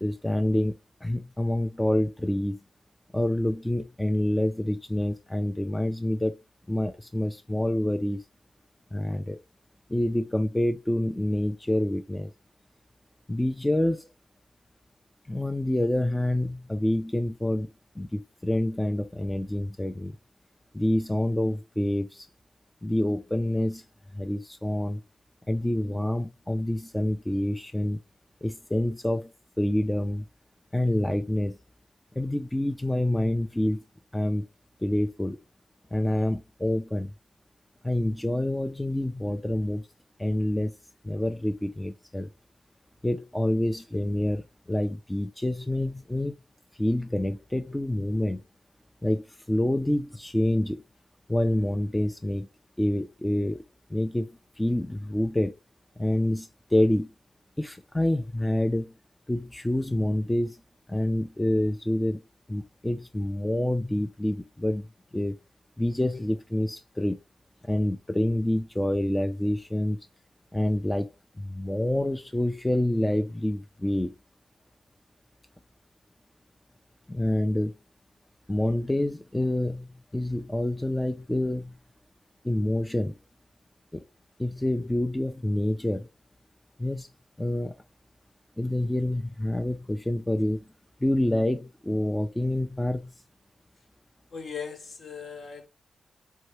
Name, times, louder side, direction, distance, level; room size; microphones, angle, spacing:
voice 1, 0.0-2.6 3.1-6.4 6.7-8.2 8.9-9.4 9.9-12.3 13.3-14.1 15.3-17.7 18.0-20.1 20.7-22.3 22.8-23.8 24.1-25.0 25.5-28.0 28.4-29.3 29.6-30.3 30.7-31.6 32.2-33.8 34.1-34.5 34.8-35.4 35.9-37.1 37.8-39.8 40.2-40.7 41.0-42.3 43.0-46.3 46.8-48.4 49.0-50.8 51.3-52.5 52.8-53.6 53.9-55.5 56.0-57.1 57.6-58.9 59.3-60.6 60.9-62.2 62.5-64.9 65.1-65.4 65.8-67.2 67.6-70.1 70.5-71.1 71.4-74.1 77.1-77.7 78.5-81.8 82.4-83.1 83.9-84.0 84.4-86.1 86.8-87.1 87.4-87.7 88.6-90.6 91.0-93.1, left 1 dB, 10° left, 0.3 m, -27 dB
voice 2, 94.3-95.7, left 6 dB, 50° left, 0.9 m, -38 dB
4.6 x 2.7 x 3.1 m
cardioid pair, 105°, 0 cm